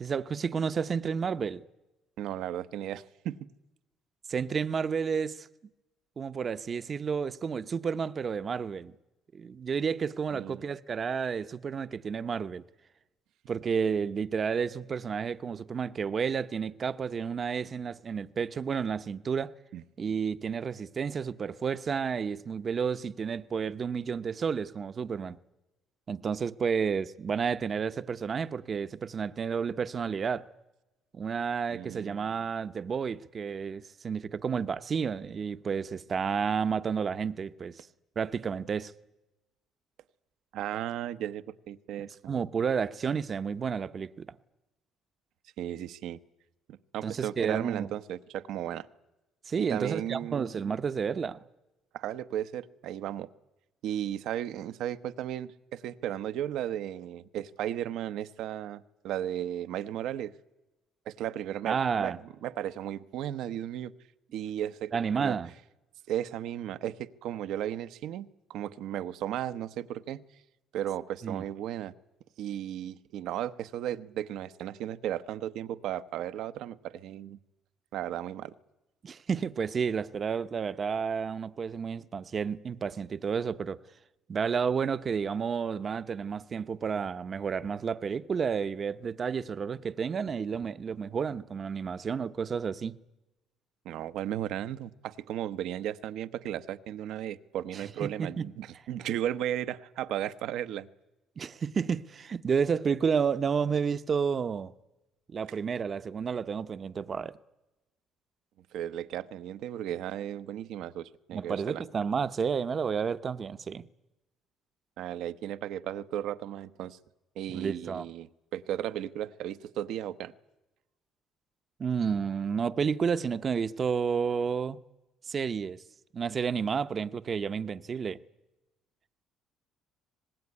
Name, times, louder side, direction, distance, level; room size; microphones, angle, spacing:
voice 1, 0.0-1.6 4.3-5.5 6.2-8.9 9.3-12.7 13.5-19.5 20.0-25.4 26.1-30.5 31.1-37.8 38.2-38.9 42.3-44.4 47.0-47.9 49.5-51.4 61.7-62.2 64.9-65.5 71.2-71.4 79.0-83.8 84.3-93.0 97.7-98.4 101.4-104.7 105.3-107.4 111.3-113.9 117.5-118.1 121.8-124.8 125.3-125.8 126.1-128.2, right 6 dB, 35° right, 0.8 m, -31 dB
voice 2, 2.2-3.5 10.3-10.6 19.7-19.8 31.7-32.2 40.5-42.1 45.6-46.2 46.7-48.9 49.6-50.5 51.9-53.3 53.8-60.3 61.1-62.1 62.4-63.9 64.3-64.9 65.2-65.4 66.1-70.2 70.7-71.9 72.4-77.4 77.9-78.5 93.8-100.9 108.7-111.8 115.0-117.0 117.4-120.3, right 11 dB, 75° right, 0.9 m, -35 dB
24.5 x 19.5 x 9.7 m
cardioid pair, 125°, 0 cm